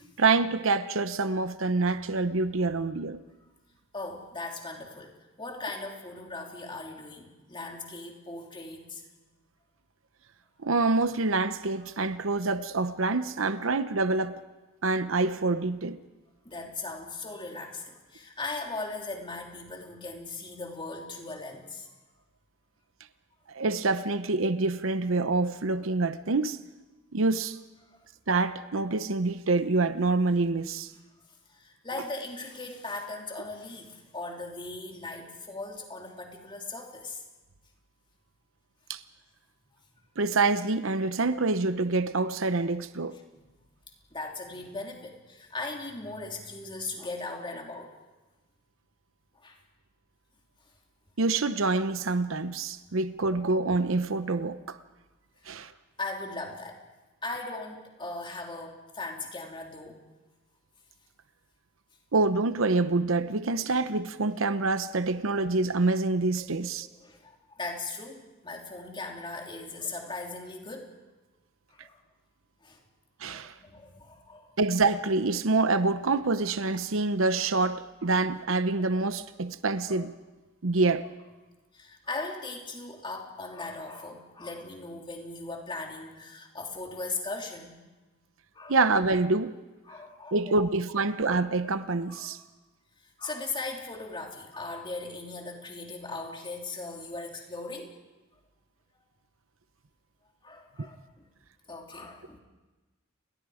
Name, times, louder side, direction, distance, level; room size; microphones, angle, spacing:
voice 1, 0.2-3.2 10.6-14.4 14.8-16.0 23.5-26.6 27.1-27.6 28.3-30.9 38.9-39.0 40.2-43.2 51.2-54.8 55.5-55.7 62.1-66.9 73.2-73.5 74.6-80.1 80.6-81.1 88.7-89.5 90.3-92.4 100.8-100.9, right 3 dB, 70° right, 0.8 m, -26 dB
voice 2, 3.9-9.0 16.4-21.9 27.9-28.0 31.3-37.2 43.1-43.5 44.1-47.9 49.3-49.6 55.4-55.7 56.0-56.8 57.2-60.0 66.4-66.6 67.0-70.9 71.7-72.0 72.6-72.8 73.3-74.5 79.9-80.1 81.7-87.8 88.5-88.8 89.8-90.7 92.1-92.3 93.0-97.9 100.4-101.3 101.7-102.4, left 3 dB, 25° left, 3.4 m, -39 dB
30.0 x 21.5 x 5.1 m
head